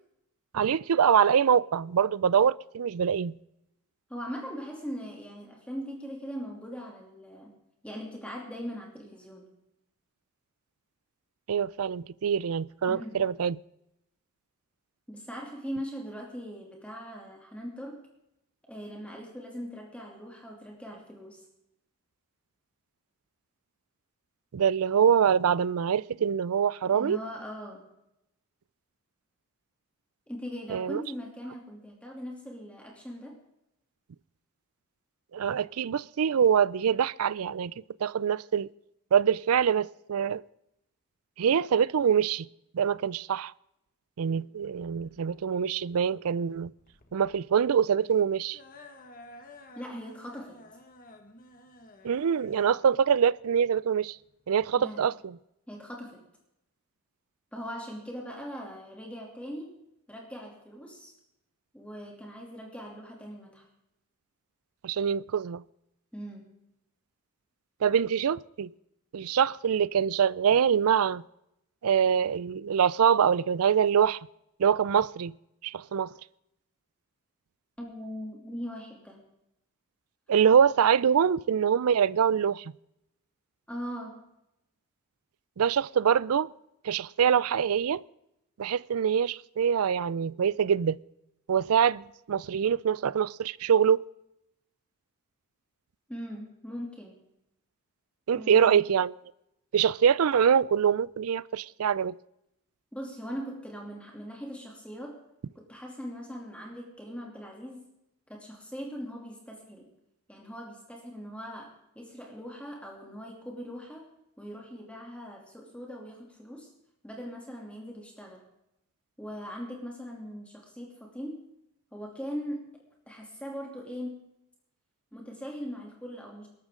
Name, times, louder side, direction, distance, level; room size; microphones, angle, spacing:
voice 1, 0.5-3.3 11.5-13.6 24.5-27.2 30.7-31.0 35.3-37.7 38.0-38.7 39.1-40.4 41.4-42.5 42.7-43.5 44.2-46.7 47.1-48.6 52.0-54.2 54.5-55.4 64.8-65.6 67.8-68.7 69.1-71.2 71.8-74.2 74.6-75.3 75.6-76.1 80.3-82.7 85.6-86.5 86.8-88.0 88.6-91.0 91.5-94.0 98.3-99.2 99.7-102.1, right 7 dB, 75° right, 0.4 m, -24 dB
voice 2, 4.1-7.5 7.8-9.4 12.9-13.2 15.1-18.0 18.7-21.4 26.9-27.8 30.3-33.4 49.8-50.6 54.8-55.1 55.7-56.2 57.5-59.7 60.1-61.1 61.7-63.6 66.1-66.5 77.8-79.2 83.7-84.2 96.1-97.2 98.3-98.8 102.9-105.2 105.5-107.9 108.3-109.9 110.3-114.1 114.4-116.7 117.0-118.4 119.2-121.4 121.9-122.6 123.1-124.2 125.1-126.5, equal, 5° left, 2.7 m, -40 dB
sound 1, 44.7-54.8, left 2 dB, 40° left, 1.6 m, -53 dB
22.0 x 12.5 x 3.8 m
head